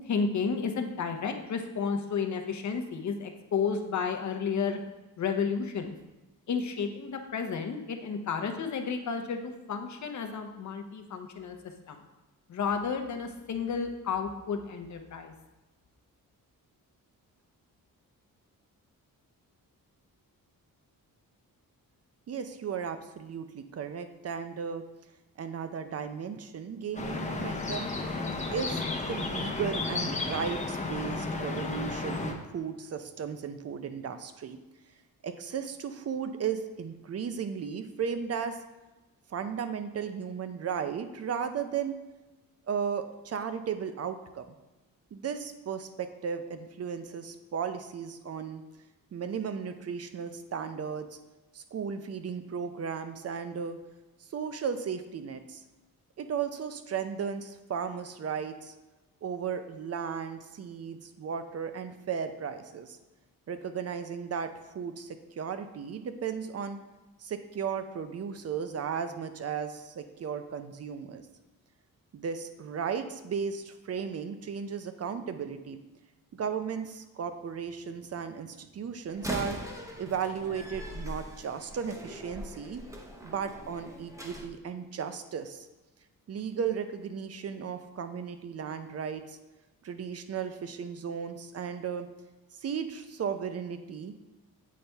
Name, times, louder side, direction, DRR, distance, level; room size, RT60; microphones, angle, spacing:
voice 1, 0.0-4.8 5.2-5.9 6.5-11.6 11.9-12.0 12.5-15.3, left 5 dB, 55° left, 5 dB, 0.8 m, -32 dB
voice 2, 22.3-24.8 25.4-27.9 28.5-28.8 29.1-34.6 35.2-38.6 39.3-42.0 42.7-44.4 45.1-48.6 49.1-51.1 51.5-53.8 54.2-55.6 56.2-58.7 59.2-63.0 63.5-66.8 67.2-71.2 72.1-75.8 76.3-79.6 80.0-82.8 83.2-85.7 86.3-89.4 89.8-92.1 92.6-94.1, right 7 dB, 45° right, 9 dB, 0.6 m, -35 dB
sound 1, 27.0-32.3, left 3 dB, 20° left, 0.7 m, -33 dB
Slam, 79.1-84.5, equal, 10° right, 0.7 m, -41 dB
8.5 x 4.1 x 3.4 m, 1.1 s
wide cardioid pair, 125°, 35 cm